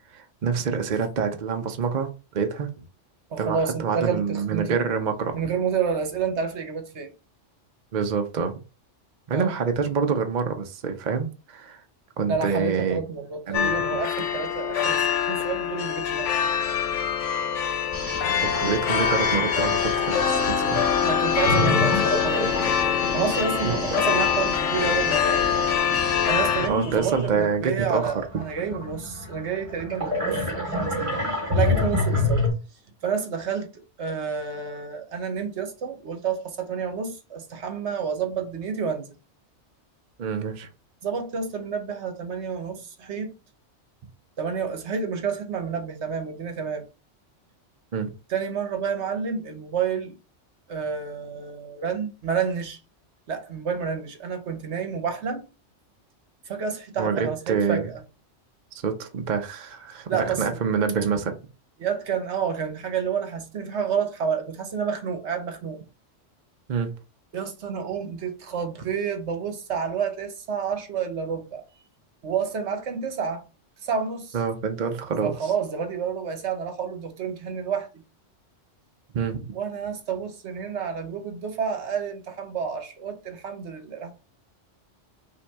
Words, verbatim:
نفس الأسئلة بتاعت اللي عن بصمجة لقيتها. تمام، فخلاص حتى انت بعدها داخل تخ... من من غير ما من أقرأ. غير ما تقرا الاسئله انت عارف الاجابات فين. بالظبط اه. مع إني ما اه حليتهاش برضه غير مرة بس، فاهم. لا كنت انا حليتها ثلاث مرات تقريبا، واخر ثلاثه اخر اتنين سؤال دول اللي ما جتش معايا. كنت حليتها مرة تلات مرات كمان، مش فاكر بس من زمان. انا كنت عايز اجرب بصراحه برضه. انا اصلا اصلا كنت حصل معايا حوار كبير قوي المره دي. انا اه لسه جبت انت أصلا ظبطت انت جيت الملوخيه. متأخر. انا جاي من النص، انا جاي تقريبا من النص او خمسه دقايق، لا جيت من النص بالظبط. فانا لسه دخلت، آه انا نمت يا اسطى وقلت اصحى الساعه تمانية ونص استحمى واظبط دنيتي وانزل. أمم، ماشي. ظبطت يا اسطى المنبه على تمانية ونص، صحيت تمانية، صحيت المشكله صحيت مع المنبه تمام والدنيا تمام. أمم. تاني مره بقى يا معلم الموبايل آه رن ما رنش. لا الموبايل ما رنش، انا كنت نايم وبحلم، فجاه صحيت على انا ولقيت صحيت فجاه. صوت دخ لا دخ بس نقفل منبه مثلا. ياد كان اه كان حاجه اللي هو انا حسيت ان في حاجه غلط حوالي، كنت حاسس ان انا مخنوق قاعد مخنوق. أمم. يا اسطى انا قمت اتخضيت ببص على الوقت لسه الساعه عشرة الا ربع، واصلا الميعاد كان تسعة، تسعة ونص. اه فانت قلت خلاص. فخلاص ده بادئ بقى ربع ساعه انا راح اقول للدكتور امتحاني لوحدي. أمم. وانا يا اسطى بص من هنا على جروب الدفعه قال الامتحان بقى عشرة، قلت الحمد لله.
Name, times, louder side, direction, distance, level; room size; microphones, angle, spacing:
voice 1, 0.1-2.7 3.4-5.3 7.9-8.5 9.3-11.8 12.2-13.0 13.5-13.8 18.4-20.8 23.6-23.8 26.7-28.1 40.2-40.7 47.9-48.1 57.0-57.9 58.8-61.3 66.7-66.9 74.3-75.3 79.1-79.5, right 6 dB, 45° right, 0.6 m, -26 dB
voice 2, 3.3-4.8 5.3-7.1 9.3-9.5 12.3-16.5 21.0-22.5 23.1-25.6 26.2-32.4 33.0-39.1 41.0-43.3 44.4-46.8 48.3-50.2 50.7-52.8 53.3-55.4 56.5-58.0 60.1-60.6 61.8-65.8 67.3-71.6 72.2-73.4 73.8-74.4 75.2-78.0 79.5-84.1, right 6 dB, 65° right, 1.2 m, -29 dB
sound 1, 13.5-26.7, left 8 dB, 75° left, 1.1 m, -24 dB
sound 2, 17.9-27.3, left 1 dB, 15° left, 1.4 m, -35 dB
sound 3, 21.5-27.4 27.9-32.5, left 2 dB, 25° right, 1.5 m, -28 dB
5.7 x 2.7 x 3.4 m
omnidirectional pair, 1.3 m